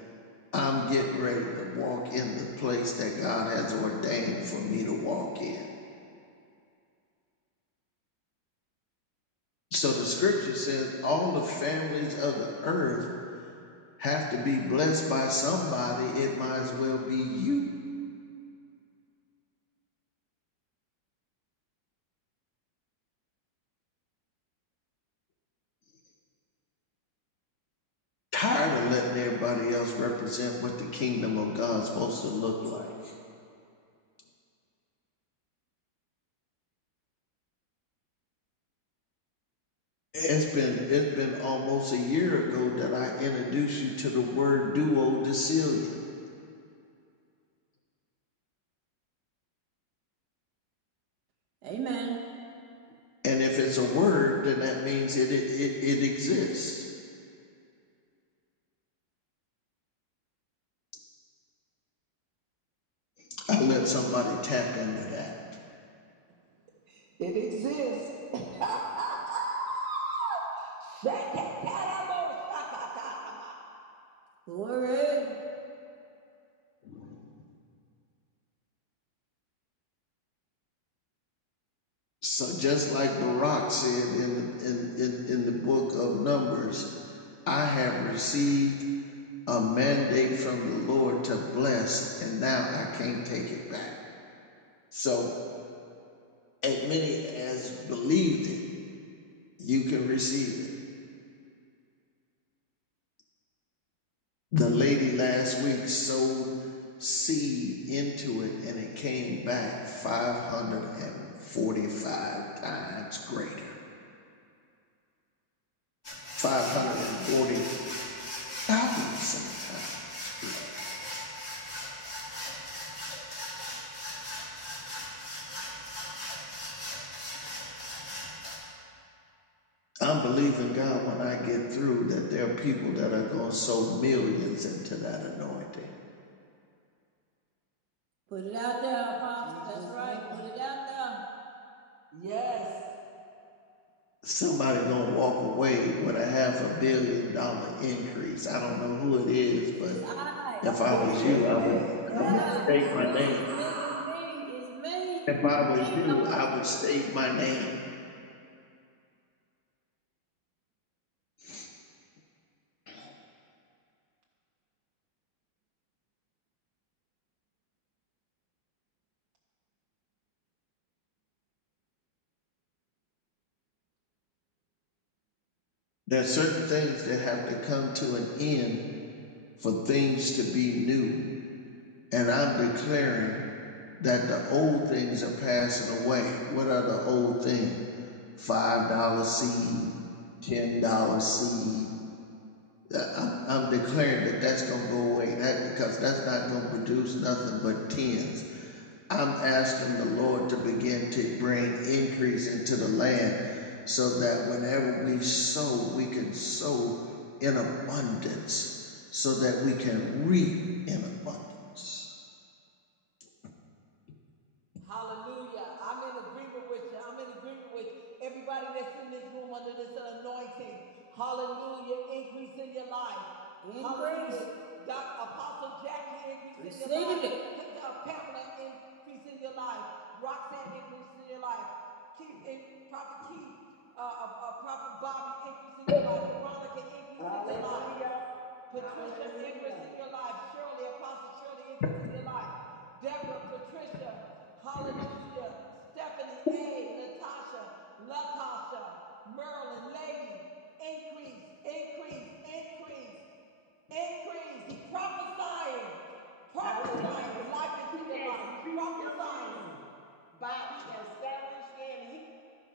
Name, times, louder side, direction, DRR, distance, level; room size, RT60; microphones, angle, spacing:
voice 1, 0.5-5.7 9.7-13.1 14.0-17.7 28.3-33.1 40.1-46.0 53.2-56.8 63.5-65.3 76.8-77.2 82.2-86.9 87.5-88.8 89.5-93.9 94.9-95.3 96.6-98.6 99.6-100.7 104.5-106.5 107.0-113.8 116.4-117.6 118.7-119.9 120.2-120.6 130.0-135.9 144.2-150.0 150.6-151.8 152.1-152.4 152.7-153.5 155.3-157.8 161.4-161.7 162.9-163.1 176.1-178.8 179.6-181.2 182.1-183.4 184.0-187.8 188.4-189.9 190.4-191.9 192.9-206.9 207.4-208.7 209.1-210.5 210.9-211.4 211.8-212.1 232.3-232.4 235.9-236.1 244.8-245.1 256.9-257.1, left 3 dB, 70° left, 1 dB, 0.6 m, -28 dB
voice 2, 51.6-52.2 74.5-75.3 116.5-117.0 138.3-141.2 149.7-151.0 152.2-152.6 153.0-155.2 155.8-156.3 156.7-156.9 223.6-224.2 226.6-227.3, right 5 dB, 65° right, 0 dB, 1.2 m, -34 dB
voice 3, 66.9-73.5 139.4-140.5 142.1-142.7 150.7-154.0 214.8-217.9 218.2-220.8 221.1-223.2 223.8-224.5 224.8-227.2 227.7-228.8 229.0-229.8 230.1-231.7 232.2-232.6 232.9-233.5 233.9-237.9 238.7-241.8 242.1-242.5 243.0-244.2 244.6-245.6 245.9-247.7 248.0-249.0 249.3-250.4 250.8-253.1 253.9-255.9 256.5-256.7 257.0-258.9 259.2-259.6, right 4 dB, 85° right, -3 dB, 1.5 m, -37 dB
sound 1, 116.0-128.6, left 1 dB, 35° left, 1.6 m, -39 dB
voice 4, 237.2-238.2 238.7-239.8 256.6-257.5 258.1-258.3 258.6-259.8 260.3-262.2, equal, 10° left, -2 dB, 0.5 m, -39 dB
13.0 x 4.9 x 5.5 m, 2.5 s
omnidirectional pair, 2.0 m